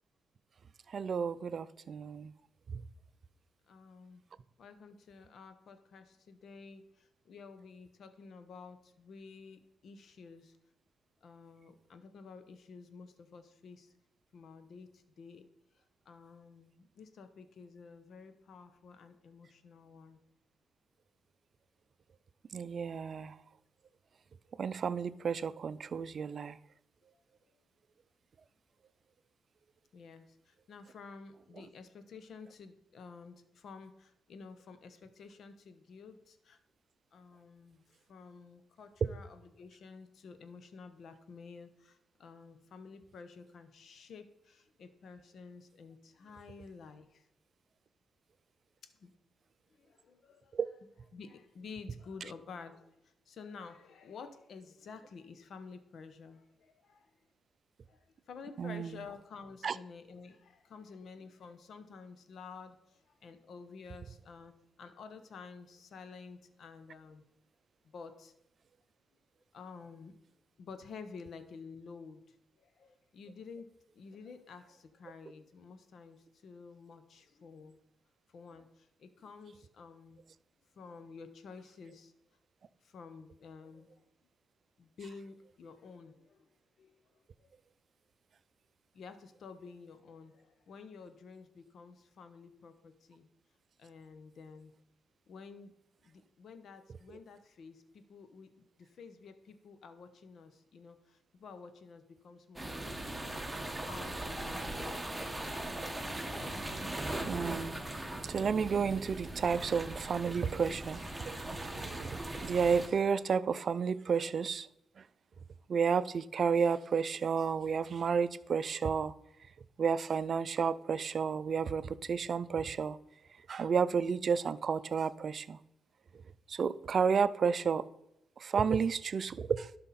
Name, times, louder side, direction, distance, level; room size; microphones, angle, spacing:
voice 1, 0.9-2.3 2.7-2.8 22.5-23.4 24.6-26.6 50.5-50.7 58.6-59.0 59.6-59.7 107.3-107.8 108.2-112.1 112.4-114.7 115.7-119.1 119.8-123.0 123.5-125.6 126.5-127.9 128.4-129.7, right 6 dB, 55° right, 0.4 m, -31 dB
voice 2, 3.7-4.2 4.6-10.6 11.2-13.9 14.3-15.5 15.7-20.2 27.1-27.2 29.9-36.6 37.1-37.8 38.1-47.3 48.8-49.1 49.7-50.6 51.1-57.1 57.9-67.2 67.9-68.3 69.5-70.1 70.6-77.8 78.3-80.2 80.8-82.1 82.8-84.0 84.8-86.5 86.8-87.5 88.9-93.3 93.8-94.7 95.3-95.7 96.0-103.4 103.7-105.0, left 5 dB, 70° left, 0.9 m, -51 dB
sound 1, 102.6-112.9, right 1 dB, 10° right, 1.5 m, -40 dB
11.5 x 5.8 x 4.2 m
cardioid pair, 65°, 0 cm